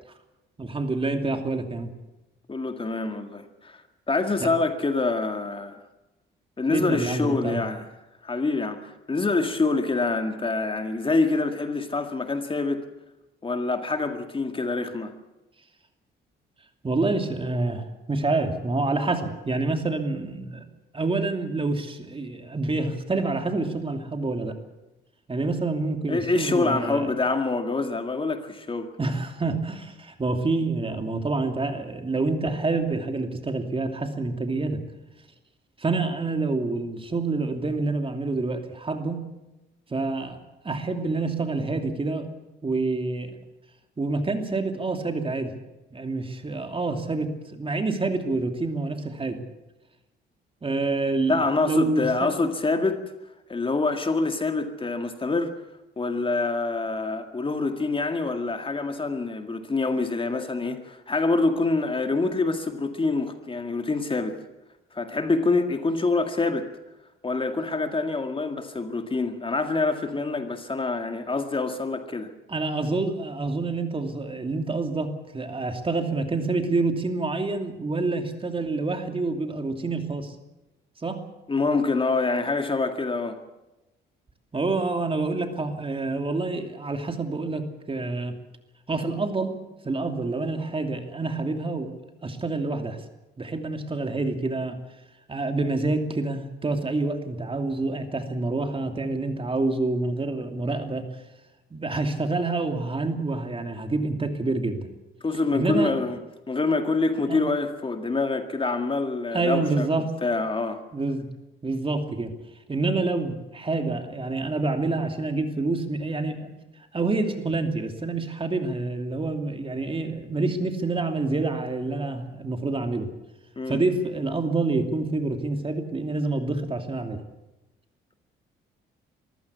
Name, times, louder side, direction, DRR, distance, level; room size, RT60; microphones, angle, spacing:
voice 1, 0.6-1.9 4.4-4.5 6.7-7.6 16.8-20.6 20.9-24.6 25.3-27.1 29.0-34.8 35.8-39.2 39.9-40.4 40.6-42.3 42.6-43.4 44.0-45.5 45.9-49.4 50.6-52.3 72.5-80.3 81.0-81.2 84.5-88.3 88.9-91.9 92.2-93.0 93.4-94.8 95.3-101.1 101.7-104.9 105.5-106.0 107.3-107.4 109.3-110.1 110.9-111.3 111.6-112.3 112.7-116.5 116.9-123.1 123.7-127.2, right 3 dB, 25° right, 6 dB, 2.7 m, -27 dB
voice 2, 2.5-5.8 6.6-7.8 8.2-12.9 13.4-15.1 26.1-28.9 51.3-53.0 53.5-55.5 56.0-64.4 64.9-66.7 67.2-72.3 81.5-83.4 105.2-106.2 106.5-109.9 110.2-110.8 123.6-123.8, left 3 dB, 25° left, 7 dB, 2.0 m, -26 dB
23.0 x 15.5 x 8.3 m, 1.0 s
cardioid pair, 90°, 20 cm